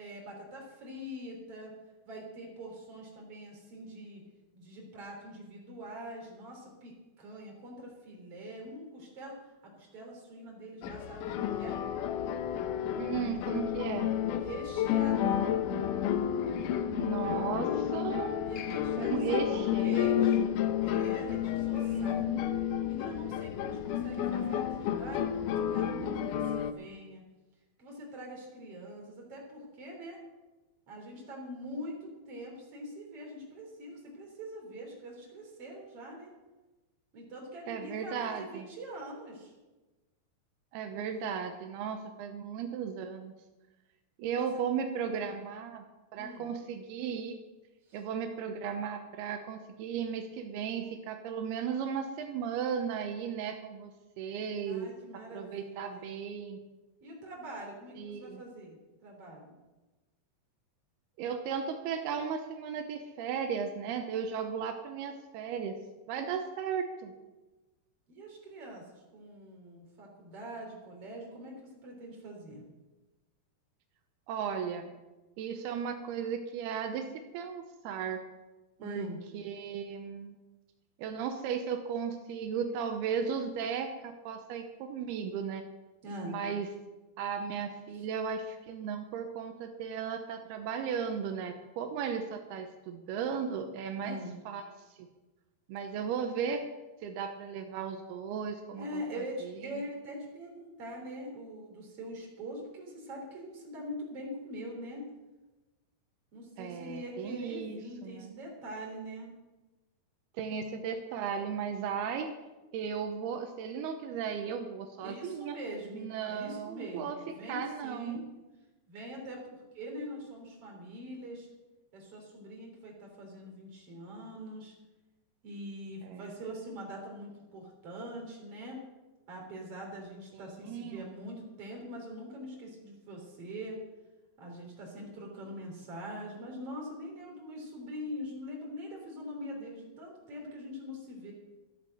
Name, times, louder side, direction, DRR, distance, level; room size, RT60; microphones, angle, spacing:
voice 1, 0.0-1.7 2.0-4.2 4.5-9.4 9.6-11.8 14.4-15.5 18.4-22.3 22.8-27.2 27.8-30.2 30.9-36.3 37.1-39.5 44.2-44.5 45.1-45.4 46.1-46.5 47.9-48.0 54.6-56.1 57.0-59.6 68.1-72.6 78.8-79.2 86.0-86.4 94.0-94.3 98.8-105.1 106.3-109.3 115.0-118.2 118.9-121.5 121.9-124.7 125.4-128.8 129.3-133.8 134.4-141.3, equal, 35° right, 0 dB, 4.1 m, -43 dB
sound 1, 10.8-26.7, left 10 dB, 80° left, 1.9 m, -31 dB
voice 2, 13.0-14.2 16.9-18.4 19.0-20.3 21.7-22.9 37.7-38.7 40.7-43.3 44.2-45.8 46.1-47.4 47.9-53.9 54.2-56.6 58.0-58.4 61.2-65.7 66.1-67.1 74.3-74.9 75.4-78.2 78.8-79.1 79.3-80.4 81.0-85.6 86.2-86.7 87.2-94.2 94.5-95.1 95.7-96.7 97.0-99.0 99.4-99.6 106.6-108.3 110.3-112.3 112.7-115.6 115.9-117.2 117.5-118.3 126.0-126.3 130.3-131.1, right 7 dB, 85° right, 6 dB, 2.8 m, -36 dB
14.0 x 8.6 x 7.7 m, 1.1 s
omnidirectional pair, 4.6 m